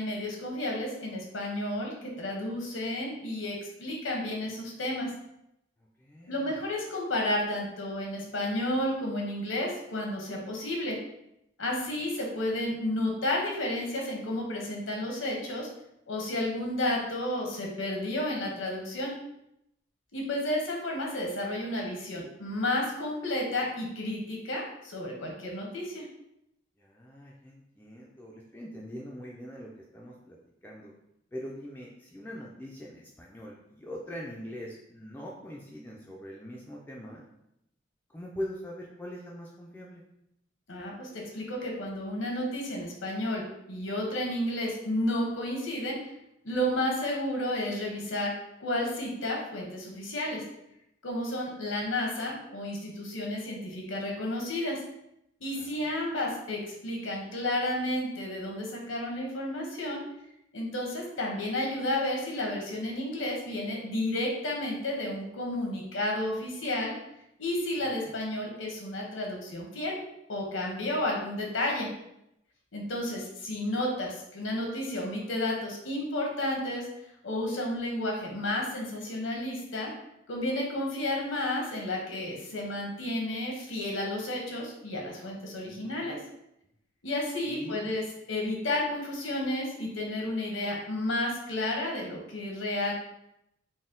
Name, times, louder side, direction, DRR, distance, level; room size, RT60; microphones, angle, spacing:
voice 1, 0.0-5.1 6.3-11.0 11.6-15.7 16.1-19.1 20.1-26.1 40.7-46.0 46.4-48.3 48.6-50.4 51.0-54.8 55.4-60.0 60.5-66.9 67.4-70.0 70.3-71.9 72.7-76.9 77.2-79.9 80.3-86.2 87.0-88.0 88.3-92.9, left 1 dB, 90° left, -1 dB, 1.0 m, -32 dB
voice 2, 5.8-6.6 11.8-12.0 26.8-30.9 31.3-37.2 38.1-40.0 55.6-55.9 67.8-67.9 85.6-86.0 87.4-87.9, equal, 10° left, -3 dB, 0.3 m, -42 dB
4.0 x 2.1 x 3.7 m, 0.82 s
head